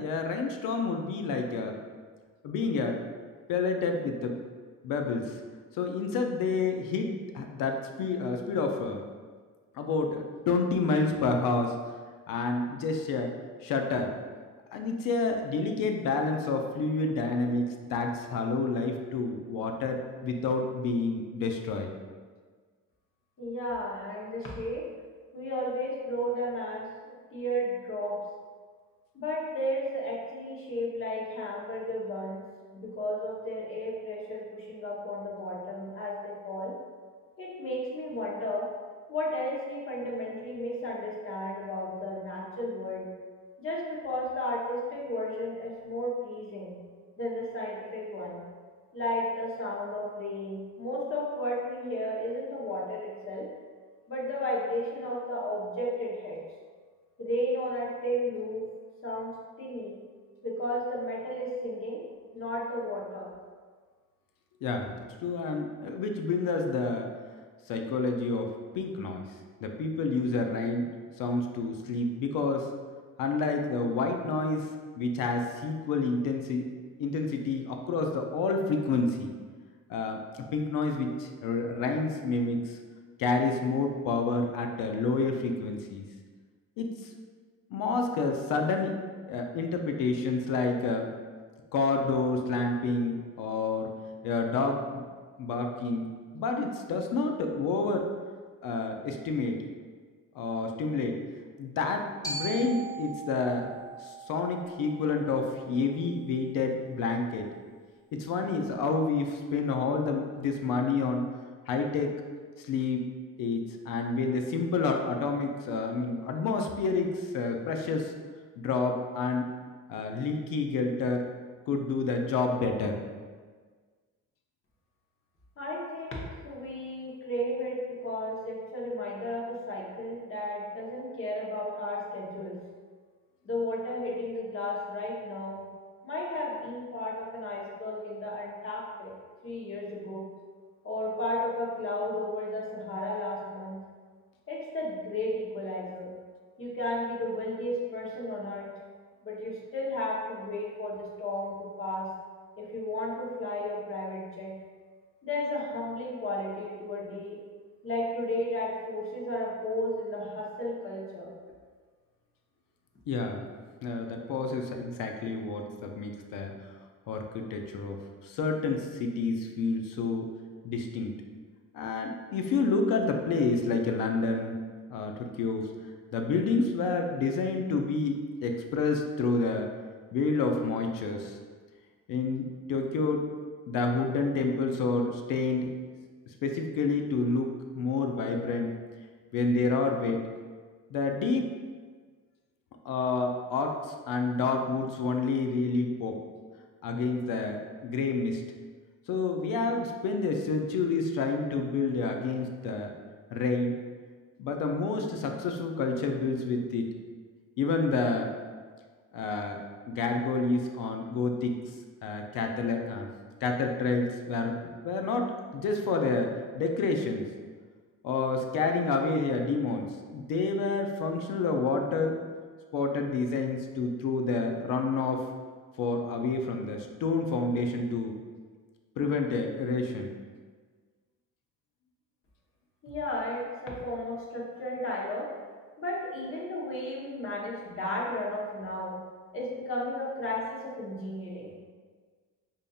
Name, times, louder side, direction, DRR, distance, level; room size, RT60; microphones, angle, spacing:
voice 1, 0.0-1.8 2.4-3.0 3.5-4.4 4.8-5.4 5.7-9.0 9.7-11.8 12.3-13.3 13.6-14.1 14.7-21.9 64.6-64.9 65.2-67.1 67.7-69.2 69.6-70.9 71.2-72.7 73.2-74.7 75.0-76.7 77.0-79.3 79.9-80.2 80.5-82.8 83.2-86.0 86.8-87.1 87.7-89.0 89.3-91.1 91.7-93.9 94.2-95.0 95.4-98.1 98.6-99.6 100.3-101.2 101.6-103.7 104.0-107.5 108.1-111.3 111.7-112.1 112.6-113.0 113.4-118.1 118.6-119.5 119.9-121.3 121.7-123.0 163.1-163.5 163.8-166.5 167.1-168.0 168.2-170.3 170.6-171.2 171.7-174.6 174.9-175.7 176.1-179.7 180.1-181.4 182.1-183.3 183.7-185.7 186.4-188.8 189.3-190.3 190.9-191.5 192.8-196.2 196.8-198.4 199.1-202.9 203.3-203.8 204.4-206.9 207.6-208.3 209.1-211.6 212.0-213.1 213.4-217.3 218.0-222.2 222.7-225.3 225.8-228.1 229.0-230.1, left 4 dB, 85° left, 4 dB, 0.5 m, -29 dB
voice 2, 23.4-24.9 25.3-28.2 29.1-32.4 32.7-36.7 37.4-38.7 39.1-43.1 43.6-46.7 47.2-48.4 48.9-53.5 54.1-56.4 57.2-58.7 59.0-60.0 60.4-62.0 62.3-63.3 125.6-132.6 133.4-135.6 136.0-139.1 139.4-140.2 140.8-143.8 144.5-146.1 146.6-148.7 149.2-152.1 152.6-154.5 155.2-157.4 157.8-161.3 232.8-235.3 235.8-239.0 239.3-241.5, left 1 dB, 40° left, -3 dB, 0.9 m, -33 dB
Glockenspiel, 102.2-106.4, right 3 dB, 10° left, 0.8 m, -40 dB
5.0 x 2.7 x 2.3 m, 1.5 s
cardioid pair, 110°, 33 cm